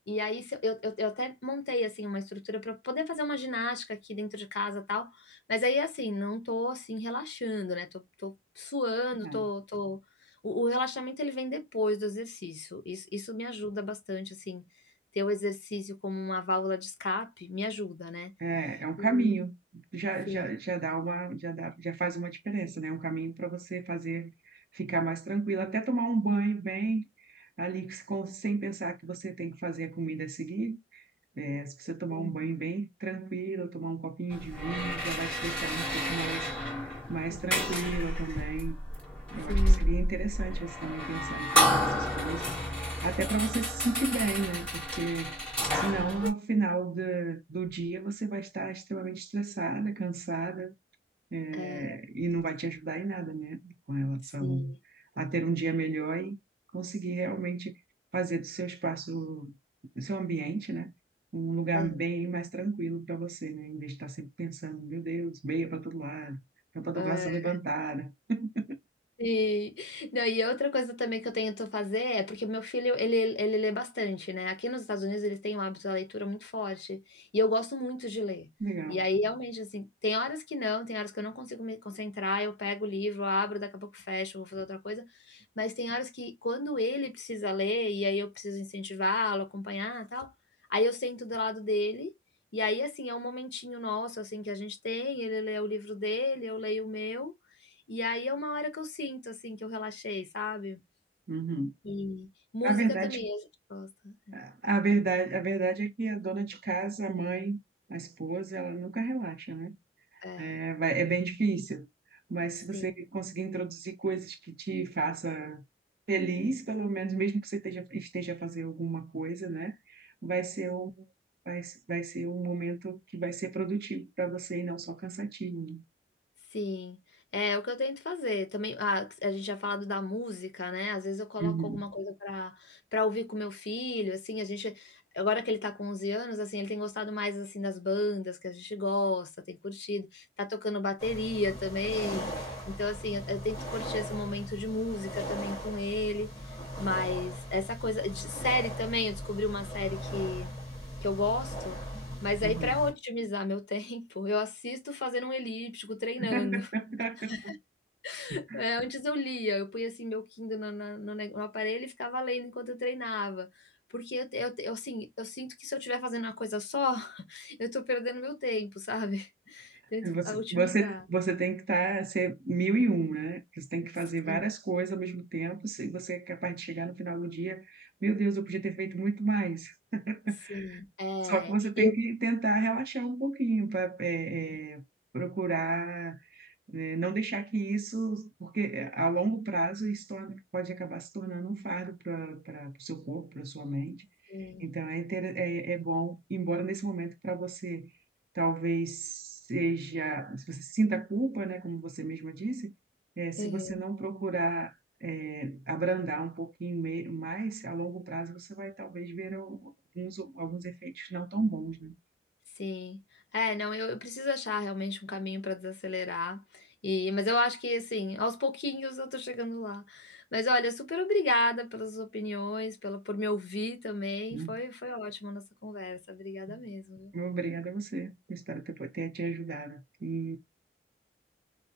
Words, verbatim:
E aí se eu eu eu até montei, assim, uma estrutura pra eu poder fazer uma ginástica aqui dentro de casa, tal, mas aí, assim, não tô, assim, relaxando, né, tô tô suando, É. tô tô o o relaxamento ele vem depois do exercício, isso isso me ajuda bastante, assim, ter o exercício como uma válvula de escape, me ajuda, né. É, é um E caminho, já já sim. já dá uma já dá já faz uma diferença, né, um caminho pra você fazer ficar mais tranquila, até tomar um banho bem ali com sem pensar que você tem que fazer a comida a seguir, eh, se você tomar um Sim. banho bem tranquilo, tomar um copinho de vinho, já vai te deixar um pouco mais mais tranquila também. Eu acho que Sim. seria interessante você também pensar em fazer essas coisas, até pra você se sentir bem, né, porque senão no final da do dia você vai estar extremamente estressada, cansada, É. eh, e não vai te ajudar em nada, né, com relação Sim. a ter um dia melhor e conseguir realmente fazer do seu espaço do seu ambiente, né, um lugar Aham. bem mais tranquilo pra você, né, em vez de estar sempre pensando: "Meu Deus, meia pra todo lado, tampa do vaso É. levantada". Sim. Não, e outra coisa também que eu tento fazer é porque meu filho ele ele lê bastante, né, aqui nos Estados Unidos eles têm o hábito da leitura muito forte, e eu gosto muito de ler. E Legal. aí realmente, assim, tem horas que não, tem horas que eu não consigo me concentrar, eu pego o livro, abro, daqui a pouco fecho, vou fazer outra coisa, mas tem horas que quando ele precisa ler, e aí eu preciso incentivá-lo, acompanhar, tal, aí eu sento do lado dele, e aí, assim, é um momentinho nosso, assim, que a gente tem, ele lê o livro dele, eu leio o meu, e aí é uma hora que eu sinto, assim, que eu relaxei, sabe. Uhum. E A música verdade também a gente gosta, é. a a verdade a verdade é que a dona de casa, a mãe, a esposa, ela nunca relaxa, né. É. Eh, vai é bem difícil, mas se Sim. você conseguir introduzir coisas que te faça feliz, pelo menos mesmo que você esteja esteja a fazer alguma coisa, né, vai ser um vai s vai ser um momento que vai ser produtivo pra você e não só cansativo, né. Sim. É, o que eu tento fazer, também ah, a gente tinha falado da música, né, às vezes eu coloco Uhum. alguma coisa pra pra ouvir com o meu filho, assim, a gente agora que ele tá com onze anos, assim, ele tem gostado mais, assim, das bandas que a gente gosta, tem curtido, tá tocando bateria também, então, assim, eu eu tento curtir esse momento de música também com ele, mas essa coisa de série também, eu descobri uma série que que eu gosto, mas aí Uhum. pra otimizar meu tempo, eu assisto fazendo um elíptico, treinando. É, antes eu lia, eu punha, assim, meu Kindle na na no ne no aparelho e ficava lendo enquanto eu treinava, porque eu te eu te eu assim, eu sinto que se eu estiver fazendo uma coisa só, eu tô perdendo meu tempo, sabe. Tento a Você você otimizar. você tem que estar ser mil e um, né, você tem que fazer Sim. várias coisas ao mesmo tempo, se você é capaz de chegar no final do dia: "Meu Deus, eu podia ter feito muito mais". Sim. Só que É, você tem eu que tentar relaxar um pouquinho pra, eh eh, procurar, eh, não deixar que isso porque a longo prazo isso torna pode acabar se tornando um fardo pra pra para o seu corpo, pra sua mente, Sim. então é intere é é bom, embora nesse momento pra você talvez seja se você sinta culpa, né, como você mesma disse, eh, se você Aham. não procurar, eh, abrandar um pouquinho me mais, a longo prazo você vai talvez ver alguns alguns efeitos não tão bons, né. Sim. É, não, eu eu preciso achar realmente um caminho pra desacelerar, e mas eu acho que, assim, aos pouquinhos eu tô chegando lá. Mas olha, super obrigada pelas opiniões, pela por me ouvir também, Hum. foi foi ótima a nossa conversa, obrigada mesmo, viu. Obrigada a você, espero ter po ter te ajudado, e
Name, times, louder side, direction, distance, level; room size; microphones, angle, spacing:
voice 1, 0.0-10.0 10.4-14.6 15.2-18.3 19.0-19.3 20.3-20.5 32.1-32.3 37.3-37.4 39.5-39.9 51.5-52.0 54.4-54.8 61.7-61.9 66.9-67.4 69.2-78.5 78.9-90.3 90.7-92.1 92.5-97.3 97.9-100.8 101.8-102.3 102.5-103.4 103.7-104.3 110.2-110.6 112.7-112.9 126.5-127.0 127.3-146.3 146.8-150.5 151.0-151.8 152.2-156.6 157.3-157.5 158.0-163.5 163.9-171.0 174.3-174.4 180.5-181.9 194.3-194.7 203.4-203.8 212.6-213.0 213.3-227.1, left 2 dB, 85° left, 0.7 m, -32 dB
voice 2, 18.4-24.3 24.7-27.0 27.3-31.0 31.4-38.8 39.3-45.4 45.7-50.7 51.3-54.7 55.2-56.4 56.7-57.7 58.1-59.6 60.0-60.9 61.3-66.4 66.7-68.8 78.6-79.1 101.3-101.7 102.6-103.2 104.3-107.6 107.9-109.8 110.4-111.8 112.3-115.6 116.1-121.1 121.5-125.8 131.4-131.9 152.4-152.7 156.2-157.5 158.3-158.6 170.0-180.8 181.2-184.8 185.1-194.0 194.6-197.9 198.3-202.7 203.2-204.7 205.0-211.9 224.3-224.6 226.5-226.6 227.1-230.4, right 3 dB, 55° right, 0.6 m, -32 dB
sound 1, 34.3-46.3, equal, 5° left, 1.0 m, -30 dB
sound 2, 141.0-152.9, equal, 20° left, 1.4 m, -39 dB
4.0 x 2.1 x 2.7 m
head